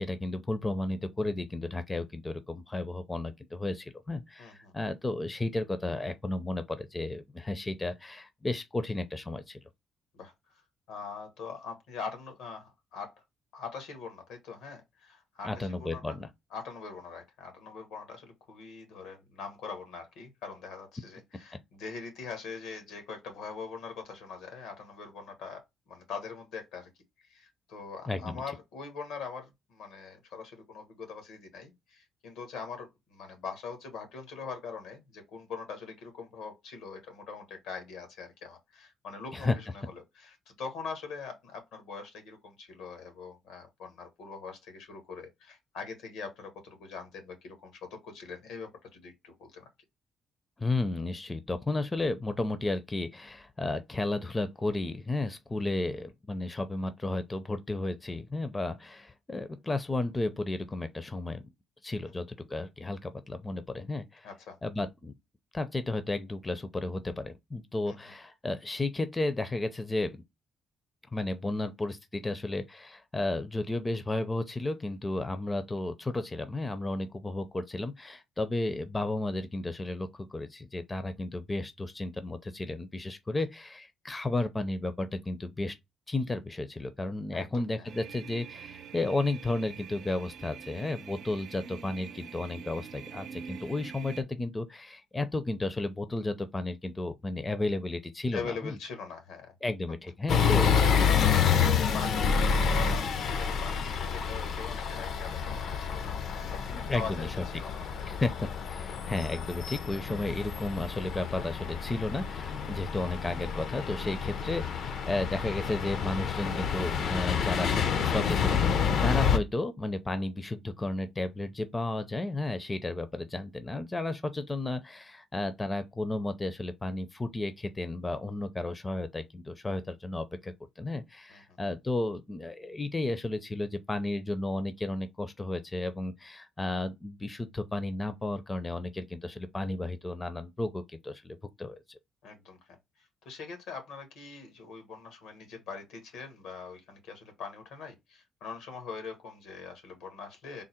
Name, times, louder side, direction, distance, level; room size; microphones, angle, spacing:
voice 1, 0.0-9.6 15.4-16.3 28.1-28.4 39.3-39.6 50.6-61.4 61.8-64.3 64.6-65.1 65.5-70.2 71.1-85.8 86.1-98.8 99.6-100.7 106.7-107.3 107.5-107.6 108.1-141.8, left 2 dB, 20° left, 0.5 m, -33 dB
voice 2, 4.4-4.7 10.1-13.2 13.5-16.2 16.5-26.9 27.2-49.7 64.2-64.6 67.9-68.0 83.4-83.5 87.3-87.7 98.3-99.5 100.6-106.1 106.5-108.2 108.9-109.1 131.3-131.6 142.2-142.6 143.0-150.6, left 5 dB, 90° left, 1.4 m, -42 dB
sound 1, 87.9-94.2, right 7 dB, 70° right, 0.6 m, -45 dB
sound 2, 100.3-119.4, left 6 dB, 65° left, 0.6 m, -28 dB
3.7 x 2.0 x 4.2 m
cardioid pair, 90°, 0 cm